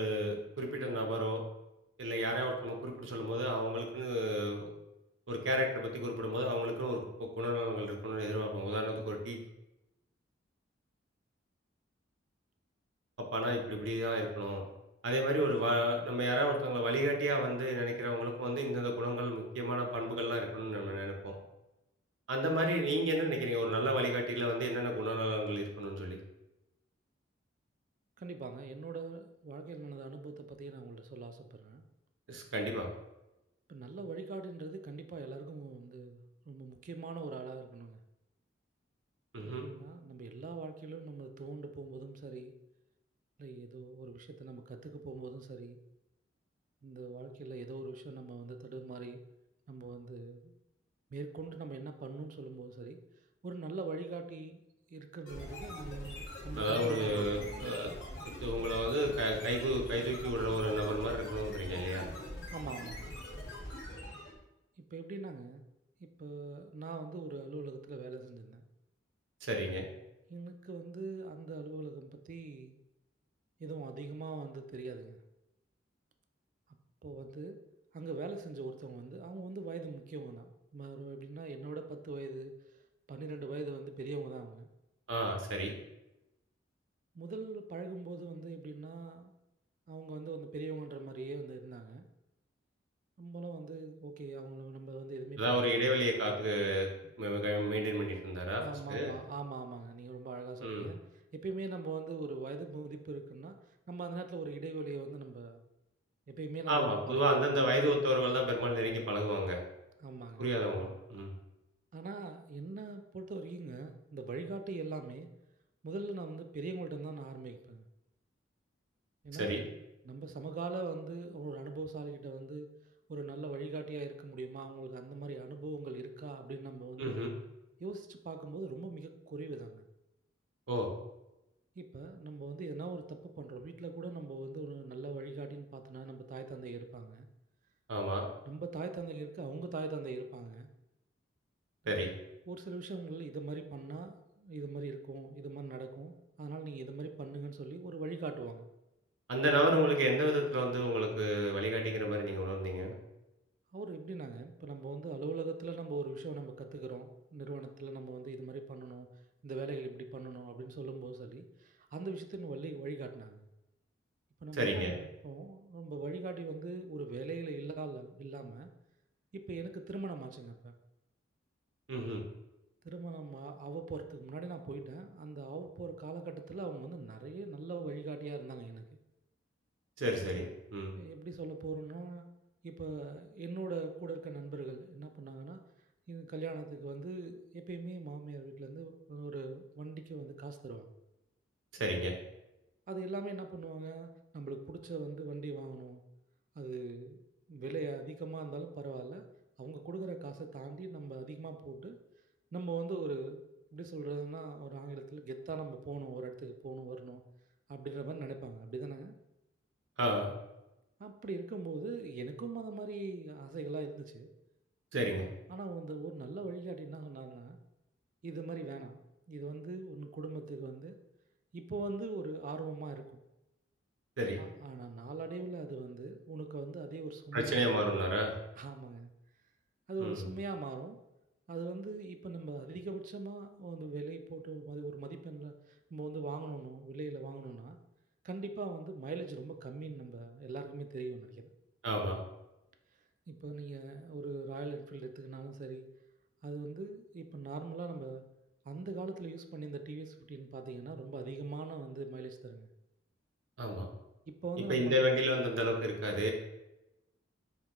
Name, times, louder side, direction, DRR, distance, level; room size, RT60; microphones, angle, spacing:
voice 1, 0.0-1.4 2.0-4.7 5.3-9.4 13.2-14.7 15.0-21.3 22.3-26.2 32.3-32.9 39.3-39.7 56.6-57.9 58.4-62.1 69.4-69.9 85.1-85.7 95.4-96.9 97.2-98.6 98.9-99.1 100.6-100.9 106.7-109.6 110.4-111.3 119.4-119.6 127.0-127.3 130.7-130.9 137.9-138.3 141.9-142.1 149.3-152.9 164.6-164.9 171.9-172.2 180.0-180.9 191.8-192.2 210.0-210.3 214.9-215.3 224.2-224.4 227.3-228.3 230.0-230.3 241.8-242.2 253.6-253.9 254.7-256.3, right 1 dB, 90° right, 2 dB, 0.7 m, -32 dB
voice 2, 28.2-31.8 33.7-38.0 39.4-42.5 43.4-45.8 46.8-49.2 49.7-50.5 51.1-53.0 53.4-54.6 54.9-57.5 62.5-63.2 64.8-65.6 66.0-68.6 70.3-72.8 73.6-75.2 77.0-77.6 77.9-82.5 83.1-84.7 87.1-89.3 89.9-92.1 93.2-95.8 97.0-97.1 98.6-101.0 101.3-103.6 103.9-105.6 106.3-107.7 110.0-110.5 111.9-115.3 115.8-117.8 119.2-119.6 120.0-122.7 123.1-127.2 127.8-129.8 131.8-137.3 138.5-140.7 141.8-142.1 142.5-148.7 153.7-159.1 159.4-163.5 164.4-168.7 169.3-170.7 172.8-178.9 181.0-182.3 182.6-185.6 186.1-190.9 192.9-196.0 196.6-197.2 197.5-199.2 199.6-202.0 202.5-203.4 203.7-207.2 207.7-209.2 211.0-214.3 215.1-217.6 218.2-219.0 219.3-221.0 221.5-223.2 224.4-227.9 228.6-229.1 229.9-231.0 231.5-235.5 235.9-237.8 238.2-241.5 243.3-245.9 246.4-248.2 248.7-252.7 254.3-255.1, right 3 dB, 45° right, 8 dB, 0.3 m, -42 dB
sound 1, 55.3-64.4, left 1 dB, 70° left, 1.3 m, -44 dB
5.6 x 2.2 x 3.0 m, 0.91 s
head